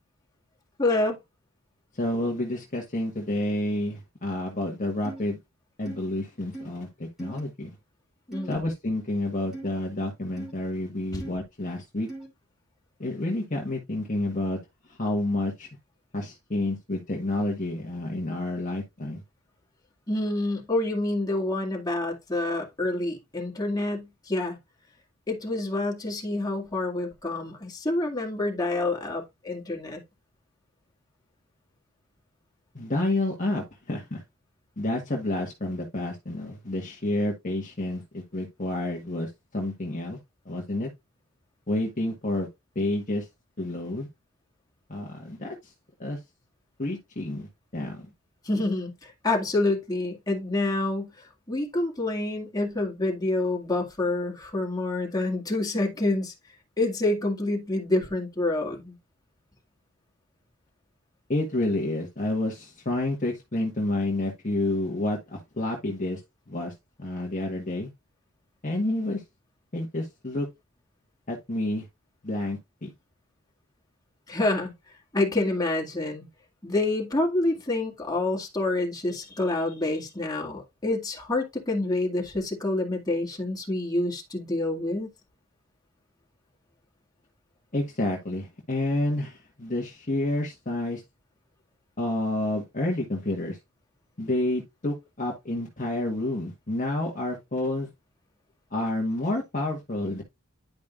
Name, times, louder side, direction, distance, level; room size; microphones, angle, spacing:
voice 1, 0.8-1.2 8.3-8.6 20.1-24.6 25.3-30.0 48.5-51.1 51.5-56.3 56.8-59.0 74.3-74.7 75.1-76.2 76.6-85.1, left 2 dB, 15° left, 2.1 m, -27 dB
voice 2, 1.9-5.4 5.8-7.7 8.5-12.1 13.0-14.6 15.0-15.7 16.1-19.2 32.7-34.2 34.8-40.2 40.4-40.9 41.7-42.5 42.7-43.3 43.6-44.1 44.9-45.5 46.0-46.2 46.8-47.5 47.7-48.0 61.3-66.2 66.5-66.7 67.0-67.9 68.6-69.2 69.7-70.5 71.3-71.8 72.2-72.9 87.7-91.0 92.0-93.6 94.2-97.9 98.7-100.2, left 1 dB, 35° left, 1.4 m, -29 dB
sound 1, 5.0-5.2 5.8-6.0 6.5-6.7 7.2-7.4 8.3-8.6 9.5-9.7 10.4-10.5 11.2-11.3 12.1-12.3, right 2 dB, ahead, 2.9 m, -39 dB
10.5 x 5.2 x 2.4 m
head